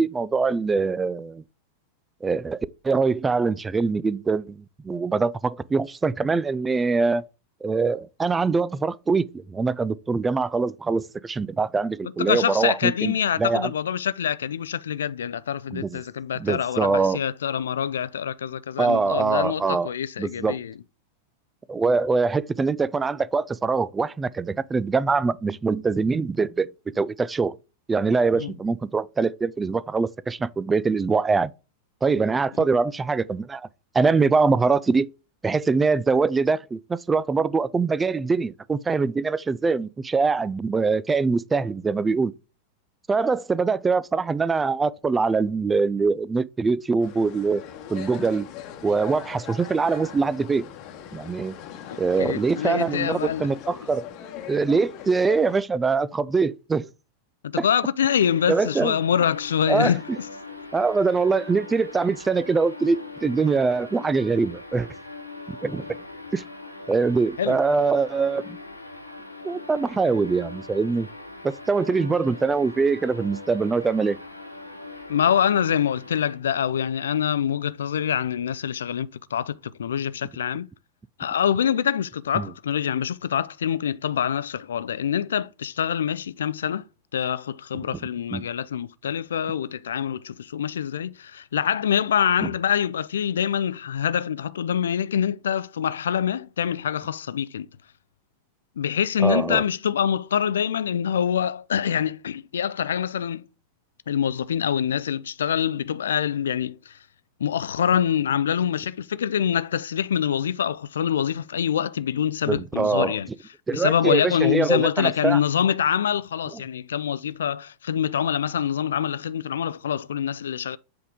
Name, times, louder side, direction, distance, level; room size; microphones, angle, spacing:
voice 1, 0.0-1.4 2.2-2.6 2.8-7.2 7.6-13.7 15.7-16.0 16.4-17.2 18.8-19.9 20.2-20.6 21.7-26.7 27.0-27.6 27.9-31.5 32.0-33.7 33.9-35.1 35.4-42.3 43.1-47.6 47.9-48.5 48.8-50.6 51.1-51.5 52.0-54.0 54.5-56.9 57.6-57.7 58.5-59.0 59.7-59.9 60.7-64.9 65.5-65.8 66.3-66.4 66.9-68.6 69.4-71.1 71.4-74.2 82.3-82.5 88.3-88.4 92.4-92.5 99.2-99.6 112.5-113.2 113.7-115.4, right 4 dB, 15° right, 0.3 m, -23 dB
voice 2, 12.2-20.7 28.4-28.5 51.8-53.5 57.4-60.0 67.4-67.6 75.1-80.7 81.2-86.8 87.1-97.7 98.8-103.5 104.1-106.9 107.4-113.3 113.7-120.8, left 8 dB, 65° left, 0.3 m, -25 dB
sound 1, 47.0-55.6, left 9 dB, 40° left, 1.0 m, -40 dB
sound 2, 58.0-76.4, left 3 dB, 90° left, 1.2 m, -41 dB
7.7 x 3.6 x 3.5 m
figure-of-eight pair, 90°, 0 cm